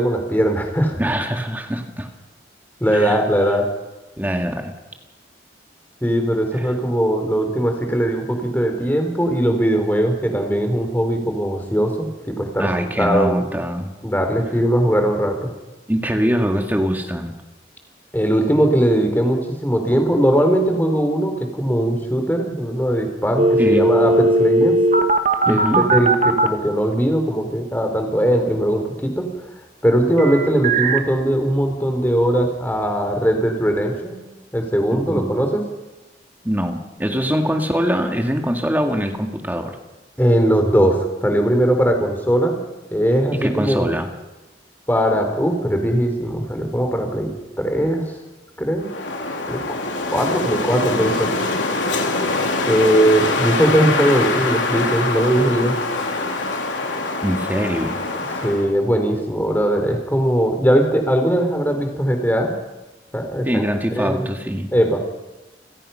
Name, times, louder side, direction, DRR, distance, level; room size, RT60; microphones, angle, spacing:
voice 1, 0.0-1.0 2.8-3.6 6.0-12.7 13.0-13.5 14.0-15.5 18.1-24.8 25.5-29.3 29.8-34.2 34.5-35.6 40.2-42.5 42.9-43.9 44.9-47.3 47.6-48.1 48.6-48.9 49.5-49.6 50.1-51.3 52.7-55.8 58.4-62.5 63.1-63.6 63.9-64.3 64.7-65.0, right 1 dB, 10° left, 4 dB, 3.5 m, -19 dB
voice 2, 1.0-2.1 2.9-3.2 4.2-4.7 6.6-6.7 12.6-13.9 15.9-17.3 23.6-24.0 25.4-25.9 34.9-35.3 36.4-39.8 43.3-44.1 57.2-58.0 63.4-64.7, equal, 10° right, 4 dB, 2.0 m, -23 dB
sound 1, 23.4-26.5 30.2-31.0, right 2 dB, 40° right, 1.7 m, -17 dB
Wind, 48.8-58.7, left 3 dB, 90° left, 3.5 m, -24 dB
29.5 x 16.5 x 5.7 m, 1.1 s
head